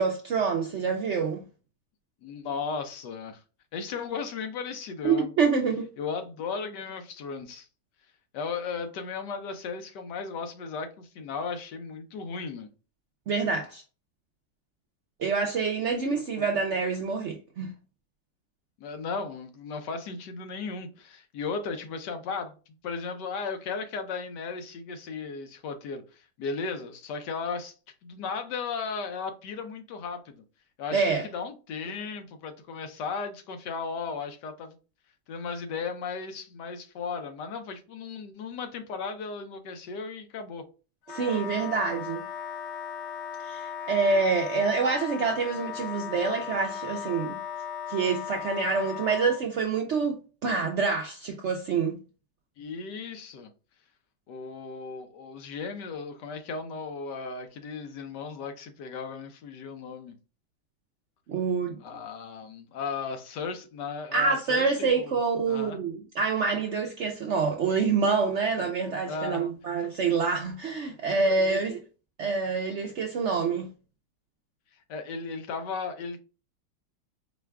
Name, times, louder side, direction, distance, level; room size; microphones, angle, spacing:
voice 1, 0.0-1.5 5.0-5.9 13.3-13.8 15.2-17.7 30.9-31.3 41.1-42.2 43.4-47.4 47.9-52.0 61.3-61.8 64.1-71.8 72.2-73.7, right 4 dB, 70° right, 0.7 m, -27 dB
voice 2, 2.2-3.4 3.7-5.3 6.0-7.7 8.3-12.7 16.4-16.5 18.8-27.7 28.0-30.4 30.8-34.8 35.3-40.6 52.6-53.5 54.3-60.1 61.8-65.2 65.5-65.8 68.6-68.7 69.0-69.4 69.8-69.9 71.1-71.6 74.9-76.2, left 5 dB, 80° left, 1.4 m, -36 dB
Wind instrument woodwind instrument, 41.0-49.4, left 9 dB, 65° left, 0.7 m, -37 dB
4.8 x 2.3 x 3.4 m
omnidirectional pair, 1.8 m